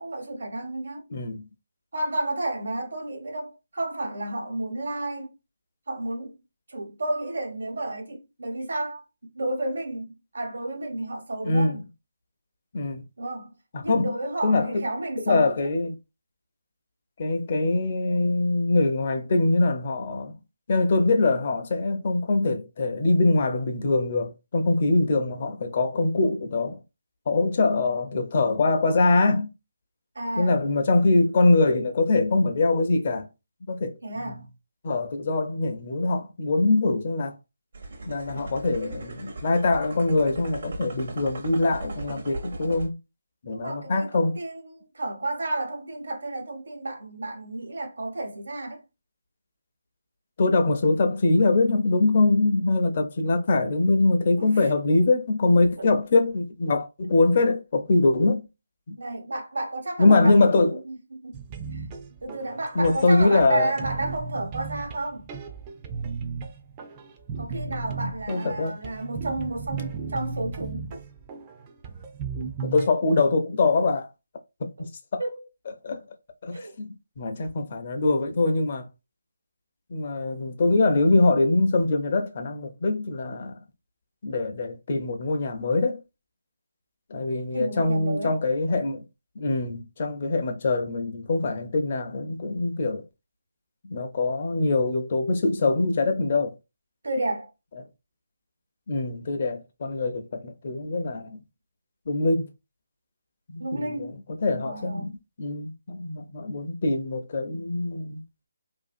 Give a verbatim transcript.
không loại trừ khả năng thôi nhá. Ừ. Hoàn toàn có thể mà tôi nghĩ biết đâu, không phải là họ muốn like, họ muốn chủ, tôi nghĩ là nếu mà ấy thì bởi vì sao? Đối với mình, à đối với mình thì họ xấu đúng ừ. không? Ừ. Đúng không? À, không, đối với họ tức là thì tức, khéo mình tức xấu. Là cái cái cái người ngoài hành tinh như là họ, theo tôi biết là họ sẽ không không thể thể đi bên ngoài bình thường được, trong không khí bình thường mà họ phải có công cụ của đó, họ hỗ trợ kiểu thở qua qua da ấy. À. Nên là mà trong khi con người thì là có thể không phải đeo cái gì cả, có thể à. thở tự do nhảy múa, họ muốn thử xem là là, là họ có thể lai tạo cho con người xong là có thể bình thường đi lại trong làm việc của không để nó nó khác không. Thông tin thở qua da là thông tin thật hay là thông tin bạn bạn nghĩ là có thể xảy ra đấy? Tôi đọc một số tạp chí là biết là đúng không, hay là tạp chí lá cải đúng bên, nhưng mà thấy có vẻ hợp lý đấy, có mấy cái học thuyết đọc cuốn phết đấy, có khi đúng đấy. Này bạn bạn có chắc nhưng mà nhưng mà tôi từ từ đã, bạn, bạn có tôi nghĩ là bạn, bạn đã không thở qua da không? Có khi nào bạn là, là một trong một trong trong số chúng? Tôi sợ u đầu tôi cũng to các bạn. Mà chắc không phải, nó đùa vậy thôi, nhưng mà nhưng mà tôi nghĩ là nếu như họ đến xâm chiếm nhà đất, khả năng mục đích là để để tìm một ngôi nhà mới đấy. Tại vì ừ, trong trong cái hệ ừ, trong cái hệ mặt trời của mình thì không phải hành tinh nào cũng cũng kiểu nó có nhiều yếu tố với sự sống như trái đất mình đâu. Tươi đẹp. Đấy. Ừ, tươi đẹp, con người thực vật một thứ rất là lung linh. Lung linh. Có thể họ sẽ ừ, họ muốn tìm một cái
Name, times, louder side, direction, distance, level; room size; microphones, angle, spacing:
voice 1, 0.0-1.1 1.9-5.4 5.9-6.4 6.7-9.1 9.3-11.7 13.2-13.5 13.8-15.6 30.1-30.6 34.0-34.5 43.5-48.8 54.4-54.7 55.8-55.9 59.0-61.4 61.7-61.8 62.2-65.3 67.4-71.0 75.2-75.4 76.5-76.7 87.5-88.3 97.0-97.5 103.6-104.2 104.6-105.2, right 2 dB, 75° right, 1.0 m, -31 dB
voice 2, 1.1-1.4 11.4-11.8 12.7-13.0 13.7-14.1 14.4-14.8 15.3-15.9 17.2-20.4 20.7-26.8 27.3-29.5 30.4-33.3 33.7-34.0 34.2-34.4 34.8-37.4 38.1-42.9 43.4-44.4 50.4-58.5 58.9-59.0 60.0-60.8 62.7-63.7 68.0-68.8 72.6-74.1 74.6-75.2 75.8-76.0 76.4-78.9 79.9-83.6 84.2-86.0 87.1-89.0 89.4-93.0 93.9-96.6 98.9-101.4 102.1-102.5 103.5-108.2, left 2 dB, 45° left, 0.5 m, -23 dB
sound 1, 37.7-42.9, right 2 dB, 55° right, 0.7 m, -38 dB
bass and drum loop, 61.3-72.9, right 5 dB, 20° right, 0.4 m, -36 dB
2.6 x 2.4 x 2.5 m
figure-of-eight pair, 155°, 0 cm